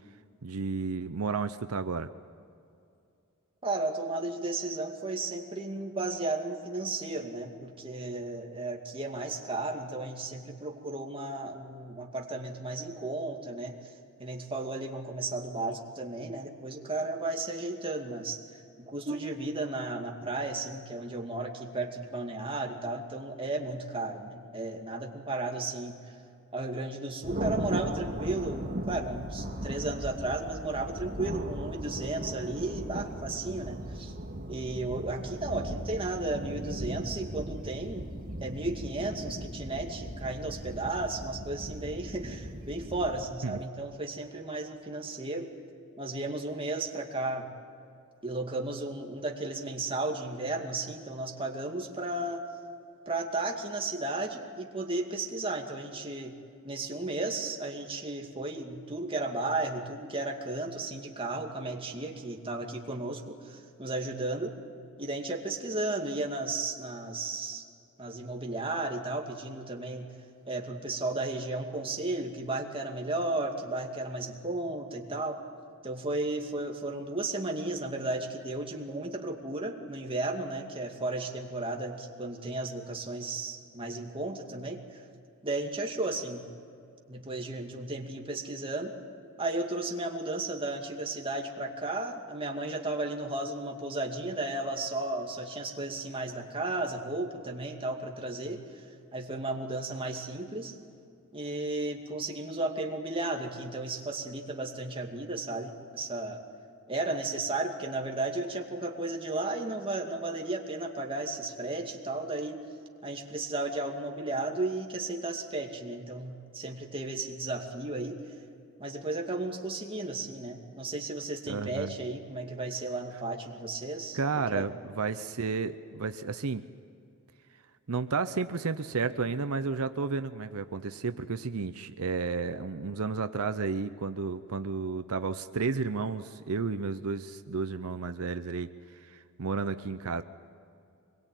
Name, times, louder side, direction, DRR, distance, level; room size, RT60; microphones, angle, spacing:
voice 1, 0.4-2.1 43.4-43.6 121.5-121.9 124.1-126.6 127.9-138.7 139.0-140.2, right 4 dB, 80° right, 11 dB, 0.7 m, -32 dB
voice 2, 3.6-13.8 14.2-18.4 18.8-25.9 26.5-34.1 34.5-38.1 38.4-45.5 46.0-47.5 48.2-52.4 53.1-56.3 56.6-64.6 65.0-67.6 68.0-70.1 70.5-75.4 75.8-84.8 85.4-86.4 87.1-89.0 89.4-98.8 99.1-100.7 101.3-106.4 106.9-112.6 113.0-118.2 118.8-124.2 124.5-124.7, right 2 dB, 25° right, 1 dB, 2.4 m, -34 dB
Thunder, 27.2-43.3, right 1 dB, 40° right, 2.0 m, -38 dB
25.0 x 22.0 x 9.2 m, 2.5 s
head